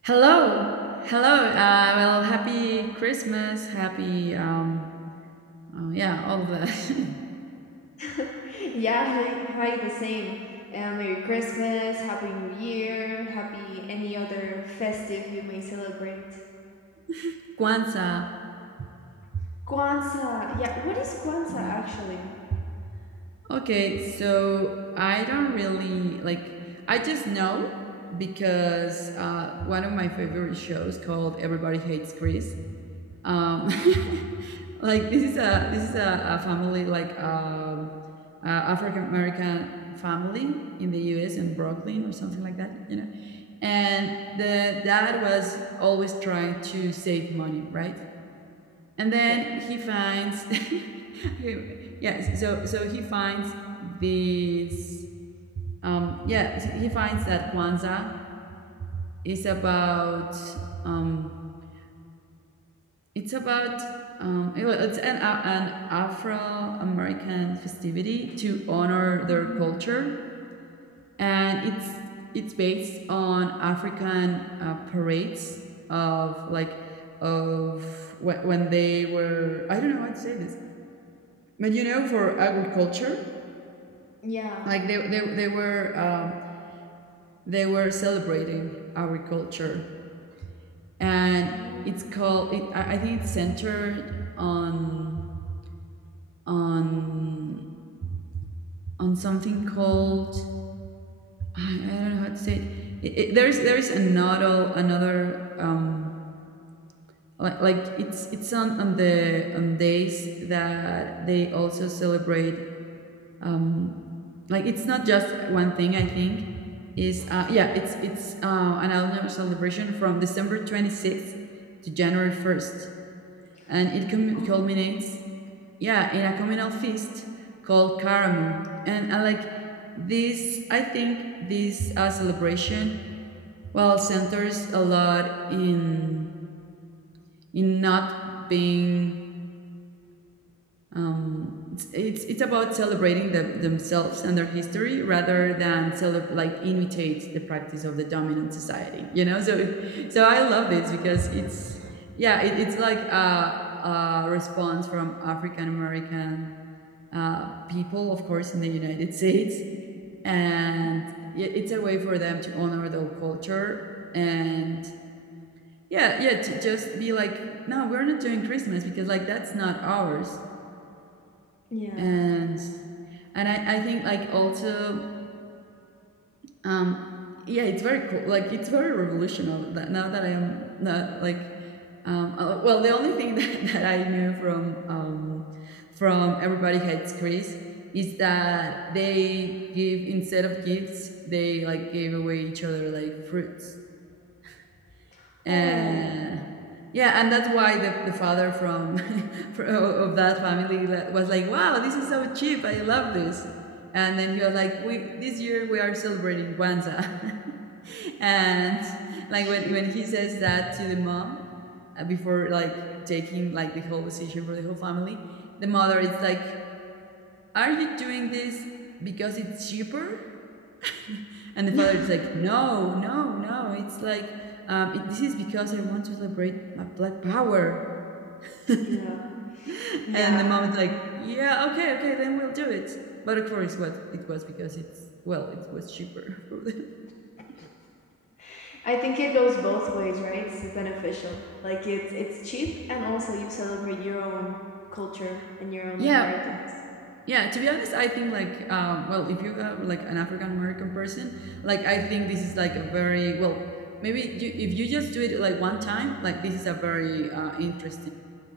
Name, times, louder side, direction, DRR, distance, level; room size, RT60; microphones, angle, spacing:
voice 1, 0.0-4.9 5.7-7.2 17.1-18.3 21.5-21.8 23.5-27.8 28.1-32.5 33.2-37.9 38.4-39.7 40.0-48.0 49.0-50.9 51.1-51.6 52.0-53.5 53.8-54.8 55.8-58.1 59.2-61.3 63.2-63.9 64.2-70.2 71.2-71.9 72.3-75.5 75.9-80.5 81.6-83.2 84.7-86.4 87.5-89.9 91.0-91.6 91.8-94.1 94.4-95.2 96.5-97.7 99.0-100.4 101.5-106.1 107.4-112.6 113.4-114.0 114.5-116.4 117.0-121.2 121.8-122.9 123.7-125.0 125.8-127.2 127.6-129.7 130.0-132.9 133.7-136.3 137.5-139.2 140.9-156.5 157.1-159.6 160.2-161.0 161.3-163.8 164.1-164.8 165.9-167.4 167.7-170.4 172.0-172.7 173.3-175.1 176.6-177.1 177.5-181.7 182.0-187.5 187.9-193.7 194.4-194.6 195.5-196.5 196.9-203.4 203.9-207.6 207.9-211.4 212.0-212.7 213.1-215.2 215.6-216.5 217.5-218.7 219.0-220.3 220.8-224.3 224.7-227.8 228.4-229.0 229.7-232.9 233.2-234.9 235.3-236.9 246.0-246.6 247.3-253.6 254.0-258.1, right 5 dB, 50° right, 8 dB, 0.3 m, -25 dB
voice 2, 8.0-16.2 19.7-22.4 33.7-33.9 49.3-49.4 68.3-68.4 69.3-69.6 84.2-84.7 91.5-92.4 123.6-123.7 124.3-124.8 150.7-151.2 171.7-172.1 195.1-196.2 209.4-209.8 221.7-222.0 228.9-229.2 229.5-230.5 237.6-237.7 238.4-244.6 244.9-246.4, left 2 dB, 30° left, 1 dB, 0.4 m, -30 dB
16.5 x 9.5 x 2.4 m, 2.7 s
head